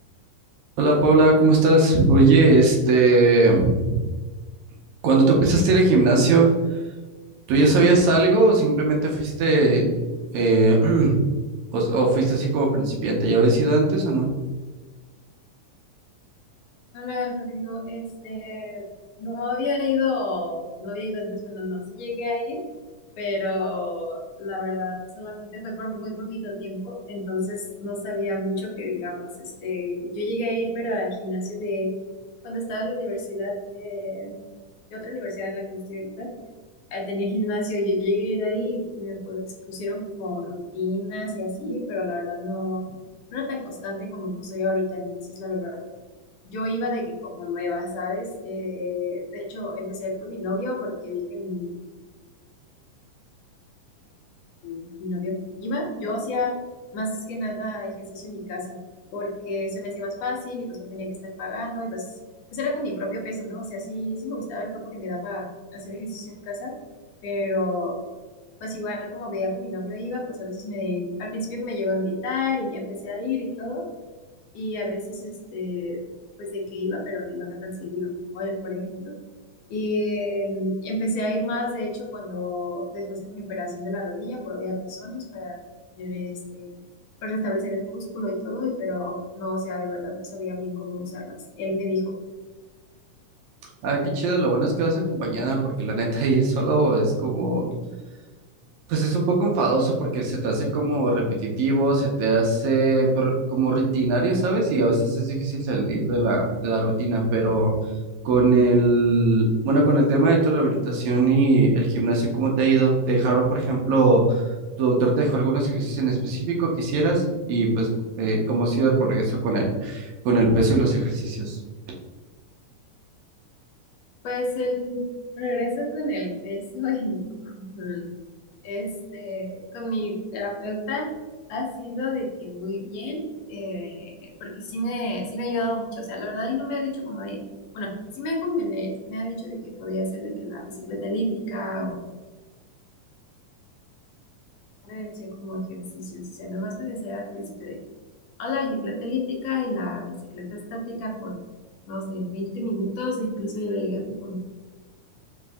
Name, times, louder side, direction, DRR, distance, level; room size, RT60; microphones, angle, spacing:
voice 1, 0.8-3.7 5.0-6.5 7.5-10.0 10.3-11.2 11.7-14.3 93.8-97.7 98.9-107.8 108.3-114.5 114.8-117.9 118.2-121.6, right 2 dB, 75° right, -1 dB, 1.8 m, -20 dB
voice 2, 16.9-18.9 19.2-22.6 23.2-31.9 32.4-34.3 34.9-36.3 36.9-43.0 43.3-45.8 46.4-51.7 54.6-56.6 56.9-58.8 59.1-62.1 62.5-66.7 67.2-68.0 68.6-73.9 74.5-76.0 76.4-79.2 79.7-85.6 86.0-86.8 87.2-92.1 124.2-125.1 125.4-128.1 128.6-131.1 131.5-137.4 137.7-142.0 144.8-147.8 148.4-151.4 151.9-154.4, left 1 dB, 70° left, -1 dB, 1.5 m, -30 dB
5.2 x 2.5 x 3.4 m, 1.3 s
omnidirectional pair, 3.7 m